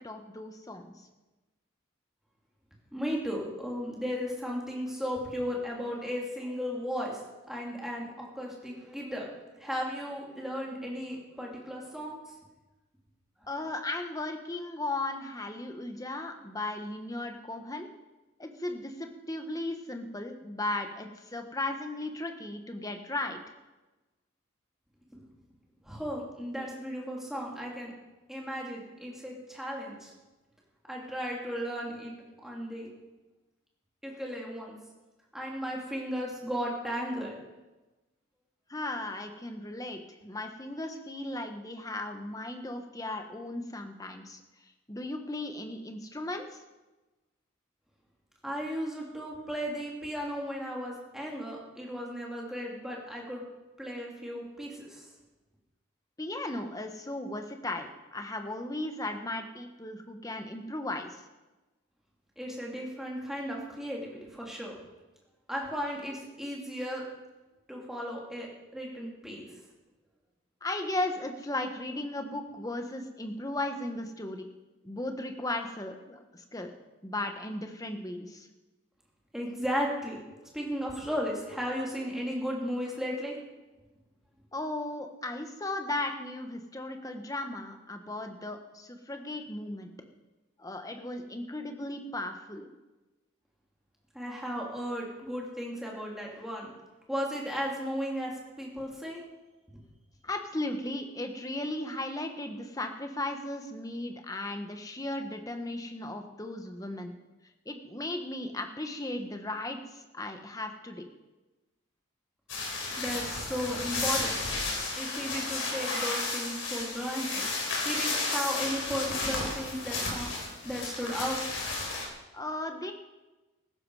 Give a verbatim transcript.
of those songs. Me too. Um, there is something so pure about a single voice and an acoustic guitar. Have you learned any particular songs? Uh, I'm working on Hallelujah by Leonard Cohen. It's a deceptively simple, but it's surprisingly tricky to get right. Oh, that's beautiful song. I can imagine it's a challenge. I tried to learn it on the ukulele once, and my fingers got tangled. Ha, I can relate. My fingers feel like they have mind of their own sometimes. Do you play any instruments? I used to play the piano when I was younger. It was never great, but I could play a few pieces. Piano is so versatile. I have always admired people who can improvise. It's a different kind of creativity for sure. I find it's easier to follow a written piece. I guess it's like reading a book versus improvising a story. Both require skill, skill, but in different ways. Exactly. Speaking of stories, have you seen any good movies lately? Oh, I saw that new historical drama about the suffragette movement. Uh, it was incredibly powerful. I have heard good things about that one. Was it as moving as people say? Absolutely, it really highlighted the sacrifices made and the sheer determination of those women. It made me appreciate the rights I have today. That's so important. It's easy to take those things for granted. Did it have any particular thing that, uh, that stood out? Uh, they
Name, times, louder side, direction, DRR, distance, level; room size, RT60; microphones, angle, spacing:
voice 1, 0.0-1.1 13.5-17.9 18.4-23.4 38.7-44.4 44.9-46.6 56.2-61.2 70.6-74.5 74.8-76.7 77.0-78.5 84.5-89.9 90.6-92.7 100.2-107.1 107.6-111.1 122.3-122.9, left 2 dB, 15° left, 5 dB, 1.3 m, -36 dB
voice 2, 2.9-7.2 7.5-8.1 8.3-12.2 25.1-25.2 25.8-27.9 28.3-30.1 30.9-32.1 32.4-32.9 34.0-34.8 35.3-37.4 48.4-53.4 53.8-55.0 62.4-64.7 65.5-67.0 67.7-69.5 79.3-80.2 80.5-83.4 94.1-96.7 97.1-99.2 113.0-114.4 114.9-117.5 117.8-120.3 120.6-121.4, equal, ahead, -3 dB, 3.0 m, -35 dB
shower curtain, 112.5-122.1, left 3 dB, 65° left, 4.4 m, -33 dB
17.5 x 15.0 x 4.9 m, 1.1 s
head